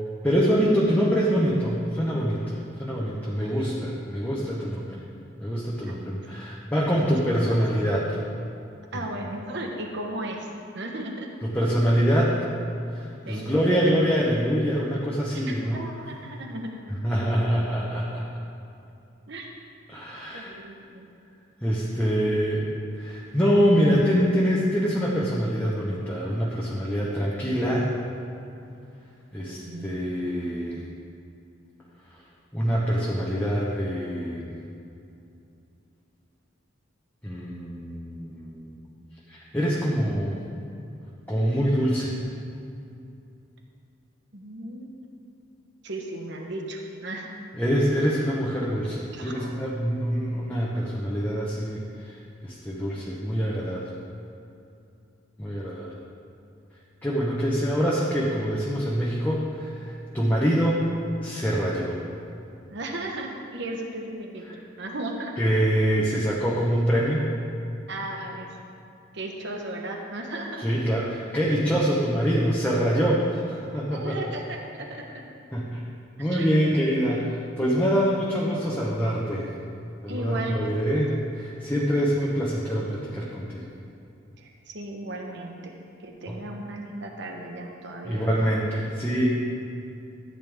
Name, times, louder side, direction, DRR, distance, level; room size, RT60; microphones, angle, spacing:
voice 1, 0.2-4.9 5.4-8.1 8.9-9.0 11.4-12.3 12.9-15.8 17.0-18.2 19.9-20.5 21.6-27.9 29.3-30.8 32.5-34.6 37.2-38.8 39.3-40.4 41.3-42.1 47.6-53.9 55.4-55.9 57.0-60.8 61.2-62.0 65.4-67.2 70.6-74.2 75.5-75.8 76.2-79.5 80.0-83.7 86.3-86.4 88.0-89.3, equal, 10° left, -6 dB, 1.1 m, -25 dB
voice 2, 8.9-11.3 13.2-13.5 15.3-16.8 19.3-19.5 20.3-21.1 29.4-29.8 44.3-44.9 45.8-47.4 49.1-49.5 62.7-64.5 64.8-65.4 67.9-68.6 69.1-70.7 73.9-75.2 76.2-76.5 80.1-80.7 84.4-85.7 86.0-88.5 89.1-89.3, right 1 dB, 60° right, 1 dB, 1.3 m, -36 dB
14.0 x 9.0 x 3.5 m, 2.7 s
head